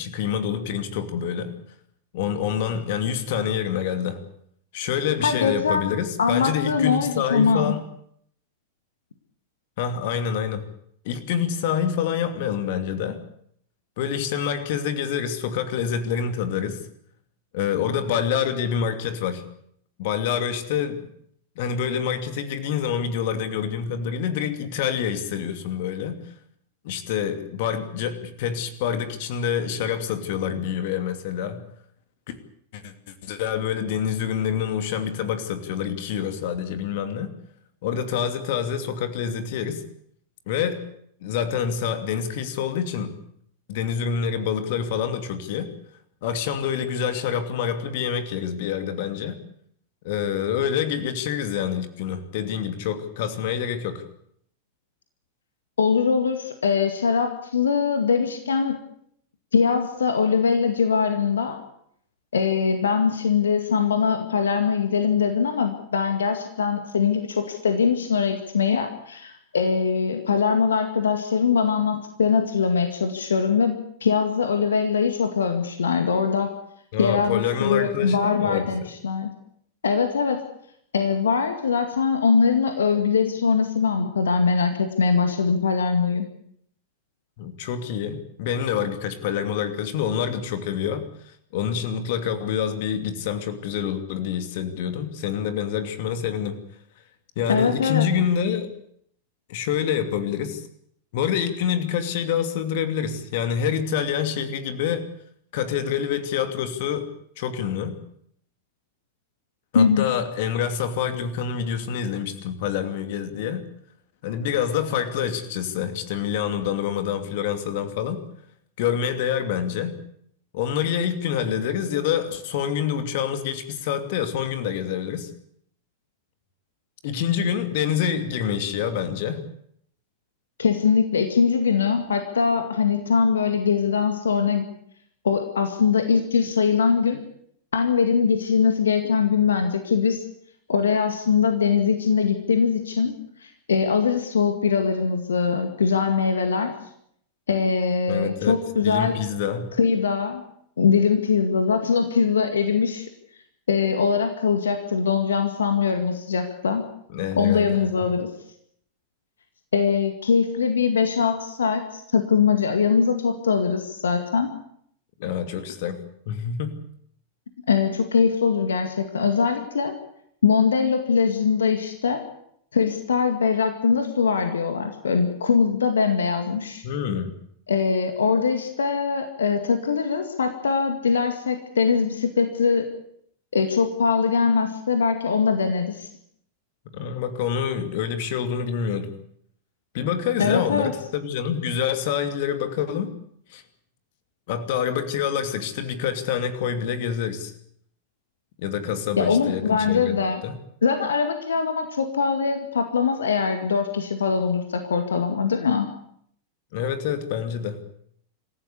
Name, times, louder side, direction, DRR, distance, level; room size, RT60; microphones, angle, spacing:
voice 1, 0.0-1.5 2.1-4.2 4.7-7.8 9.8-10.6 11.0-13.2 14.0-16.8 17.5-19.4 20.0-21.1 21.6-26.2 26.8-31.6 32.3-32.4 32.7-37.3 37.8-39.8 40.5-40.9 41.2-43.2 43.7-45.7 46.2-49.4 50.0-54.0 76.9-78.9 87.4-91.1 91.5-96.6 97.4-98.7 99.5-100.6 101.1-105.1 105.5-108.0 109.7-113.6 114.2-118.2 118.8-120.0 120.5-125.3 127.0-129.4 148.1-149.7 157.1-157.8 165.2-166.8 176.8-177.4 186.9-189.1 189.9-193.1 193.5-193.6 194.5-197.5 198.6-200.2 200.4-200.6 206.7-207.9, left 8 dB, 50° left, 9 dB, 2.7 m, -27 dB
voice 2, 5.2-7.8 55.8-58.8 59.5-61.6 62.3-76.5 77.0-79.3 79.8-80.4 80.9-86.3 97.5-98.1 109.7-110.1 130.6-134.7 135.2-137.2 137.7-140.3 140.7-143.1 143.4-146.7 147.5-149.2 149.8-150.4 150.8-153.1 153.7-156.9 157.4-158.3 159.7-164.5 167.7-170.0 170.4-172.2 172.7-176.8 177.7-182.9 183.5-186.1 190.4-190.9 199.2-200.4 200.8-205.9, left 6 dB, 70° left, 7 dB, 2.1 m, -22 dB
27.0 x 15.5 x 8.4 m, 0.69 s
figure-of-eight pair, 90°, 0 cm